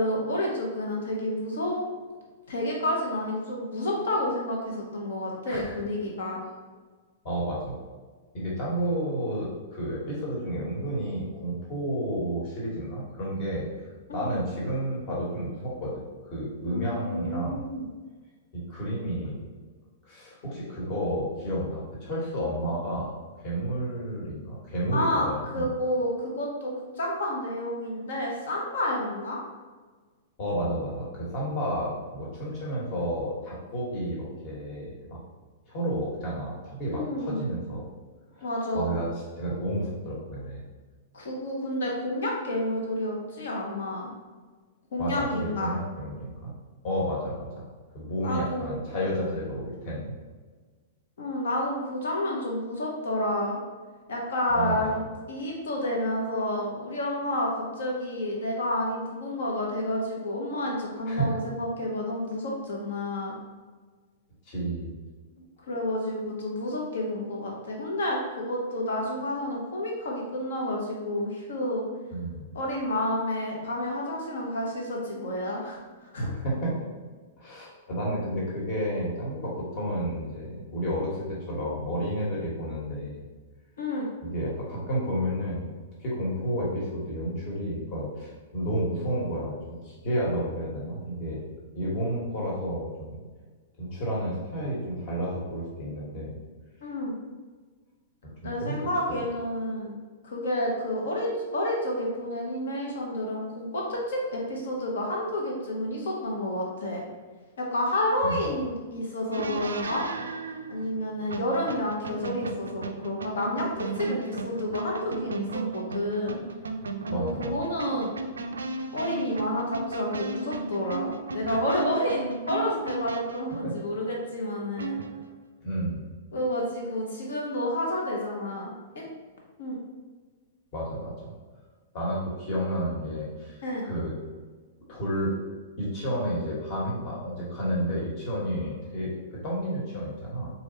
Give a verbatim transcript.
어릴 적에 난 되게 무섭 되게까지는 아니고 좀 무섭다고 생각했었던 것 같아, 분위기가. 어, 맞아. 이게 짱구 그 에피소드 중에 은근히 공포 시리즈인가? 그런 게 나는 어. 지금 봐도 좀 무섭거든. 그 음향이랑 음. 이 그림이 혹시 그거 기억나? 그 철수 엄마가 괴물인가? 괴물이 아, 되어가지고 그거, 그것도 극장판 내용인데, 삼바였나? 어, 맞아, 맞아. 그 삼바 뭐 춤추면서 닭고기 이렇게 막 혀로 먹잖아. 턱이 막 음, 터지면서. 아, 맞아. 나 진짜 너무 무섭더라고, 근데. 그거 근데 공약 괴물들이었지? 아마. 맞아. 그게 공약인가? 공약 괴물인가? 어, 맞아, 맞아. 그 몸이 약간 나도, 자유자재로 되는. 어, 나도 그 장면 좀 무섭더라. 아, 약간 이입도 되면서 우리 엄마가 갑자기 내가 아닌 누군가가 돼가지고 엄마인 척 한다고 생각해봐. 너무 무섭잖아. 그치. 그래가지고 좀 무섭게 본 것 같아. 근데 그것도 나중 가서는 코믹하게 끝나가지고 휴 음. 어린 마음에 밤에 화장실은 갈 수 있었지 뭐야. 나는 근데 그게 짱구가 보통은 이제 우리 어렸을 때처럼 어린애들이 보는데 응, 이게 약간 가끔 보면은 특히 공포 에피소드 연출이 그러니까 너무 무서운 거야. 좀 기괴하다고 해야 되나? 이게 일본 거라서 좀 연출하는 스타일이 좀 달라서 그럴 수도 있는데 응. 좀 내 소름 끼치더라고. 생각에는 그게 그 어릴, 어릴 적에 본 애니메이션들은 공포 특집 에피소드가 한두 개쯤은 있었던 것 같아. 약간 음. 할로윈 있어서 그런가? 아니면은 여름이랑 계절이 있어서 그런가? 남양 특집 에피소드가 한두 개는 있었거든. 어, 어, 그거는 어린이 만화답지 않게 무섭더라. 내가 어려, 어린, 어렸을 때 봐서 그런 건지 모르겠지만은. 음, 그래가지고 지금도 하자되잖아. 에? 응, 맞아, 맞아. 나는 또 기억나는 게 응, 그 돌 유치원에 이제 밤에 아, 이제 갔는데 유치원이 되게 그 떡잎 유치원 있잖아.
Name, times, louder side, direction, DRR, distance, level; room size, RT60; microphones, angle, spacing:
voice 1, 0.0-1.8 2.5-6.4 14.1-14.3 16.6-17.9 24.9-25.3 25.5-29.4 36.9-37.5 38.4-38.9 41.1-44.1 44.9-45.7 48.2-48.8 51.2-53.6 54.1-63.3 65.7-71.9 72.5-76.3 83.8-84.1 96.8-97.2 98.4-99.9 100.2-107.0 107.6-110.0 110.7-116.4 117.1-118.1 118.9-125.0 126.3-129.1 129.6-129.8 133.6-133.8, left 1 dB, 60° left, -1 dB, 1.0 m, -30 dB
voice 2, 5.5-5.8 7.2-7.7 8.3-13.7 14.1-16.0 16.3-17.6 18.5-19.4 20.0-23.1 23.4-25.7 30.4-35.2 35.7-37.9 38.3-38.5 38.7-39.1 39.3-40.6 45.0-46.5 46.8-47.6 47.9-50.2 54.5-54.9 61.1-61.4 64.5-64.9 72.1-72.5 76.4-76.7 77.4-83.2 84.2-85.7 86.0-91.4 91.7-93.2 93.8-96.4 98.2-98.8 108.2-108.5 117.1-117.6 121.4-121.6 123.6-123.7 125.6-126.0 130.7-131.3 131.9-133.6 133.8-134.1 134.9-135.3 135.8-140.5, equal, 40° left, -5 dB, 1.5 m, -31 dB
sound 1, 109.3-123.5 124.8-125.4, right 4 dB, 70° right, 0.3 m, -35 dB
4.5 x 2.9 x 2.8 m, 1.4 s
figure-of-eight pair, 100°, 0 cm